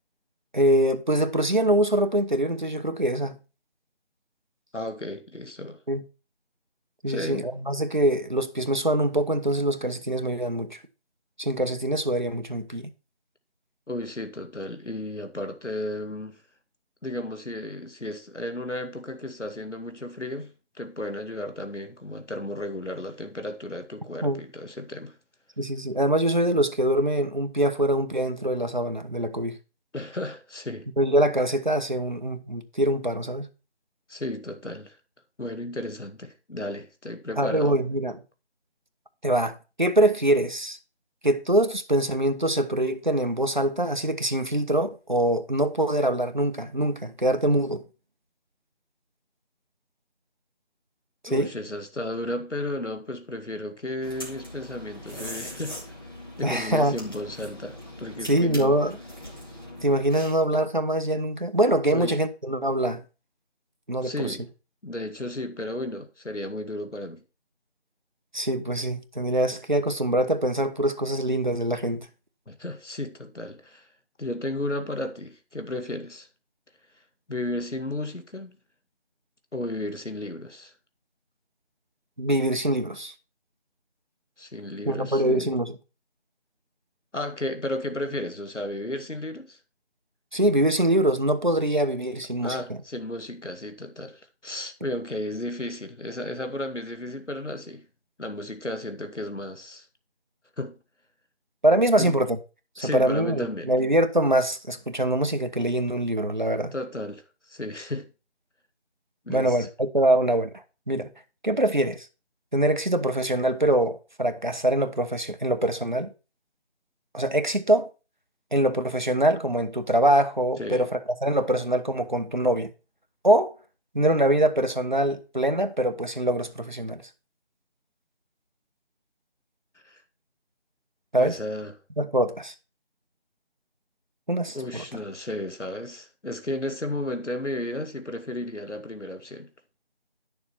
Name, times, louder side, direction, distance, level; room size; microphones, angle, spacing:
voice 1, 0.5-3.4 5.9-6.0 7.0-10.8 11.4-12.9 24.2-24.4 25.6-29.6 31.0-33.5 37.4-38.2 39.2-40.8 41.2-47.8 51.2-51.5 56.4-57.0 58.2-59.0 59.8-63.0 63.9-64.4 68.3-72.1 82.2-83.1 84.9-85.7 90.3-92.8 101.6-102.4 102.9-106.7 109.3-110.5 110.9-111.1 111.4-112.1 112.5-116.1 117.1-117.9 118.5-122.7 123.2-123.5 123.9-127.0 131.1-131.4 132.0-132.5 134.3-134.8, right 1 dB, 40° right, 1.0 m, -24 dB
voice 2, 4.7-5.8 7.1-7.5 13.9-16.4 17.0-25.2 29.9-30.9 34.1-35.0 35.4-37.8 51.3-55.9 56.4-58.8 61.9-62.2 64.0-64.5 64.8-67.2 72.5-73.9 74.2-76.3 77.3-78.6 79.5-80.7 84.4-85.5 87.1-89.6 92.4-97.9 98.2-99.9 100.6-100.8 102.0-102.1 102.8-103.7 106.7-108.1 109.3-109.7 120.6-120.9 129.8-130.0 131.2-131.7 134.5-139.5, left 1 dB, 90° left, 2.1 m, -33 dB
sound 1, 54.0-60.5, left 1 dB, 20° left, 2.0 m, -41 dB
11.5 x 6.7 x 4.4 m
figure-of-eight pair, 175°, 35 cm